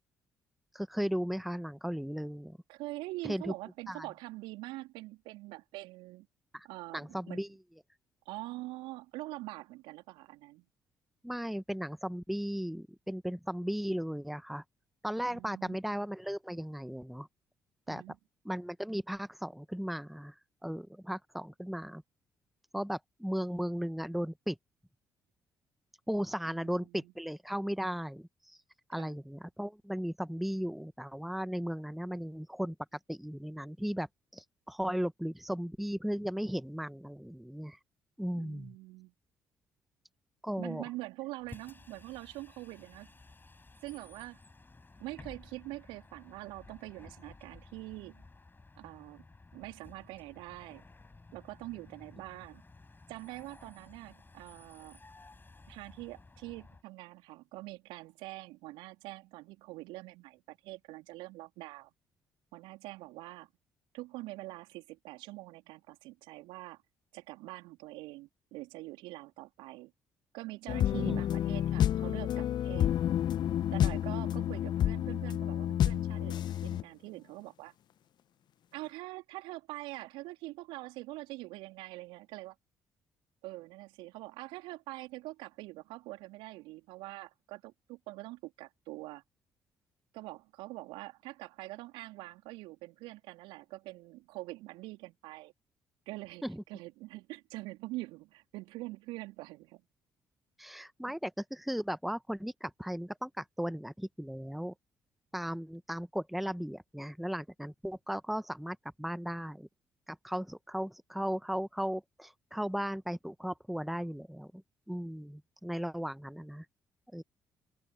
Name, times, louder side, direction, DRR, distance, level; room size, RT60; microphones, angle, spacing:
voice 1, 0.7-2.6 3.2-3.5 3.9-4.0 6.5-6.7 6.9-7.5 11.2-14.6 15.0-17.3 17.9-18.0 18.4-20.3 20.6-22.0 22.7-24.5 26.1-28.6 28.9-32.7 33.1-34.1 34.3-37.8 38.2-38.7 40.4-40.8 70.9-71.2 96.4-96.6 100.6-104.7 105.3-109.7 110.1-114.5 114.9-116.6 117.1-117.2, equal, ahead, 1.4 m, -36 dB
voice 2, 2.7-6.3 6.6-7.4 8.3-10.6 15.2-15.8 17.9-18.2 26.5-27.1 28.9-29.2 38.3-39.1 40.6-43.1 43.8-44.4 45.0-48.2 48.8-49.2 49.5-50.8 51.3-52.6 53.1-55.0 55.7-61.9 62.5-63.5 63.9-66.8 67.1-69.9 70.3-72.9 73.7-77.7 78.7-82.6 83.4-89.2 90.1-95.5 96.1-99.8, right 20 dB, 70° right, 3.4 m, -44 dB
Bus, 41.4-56.8, left 3 dB, 25° left, 5.9 m, -55 dB
sound 1, 70.7-76.8, left 11 dB, 55° left, 1.2 m, -30 dB
open air
figure-of-eight pair, 45°, 9 cm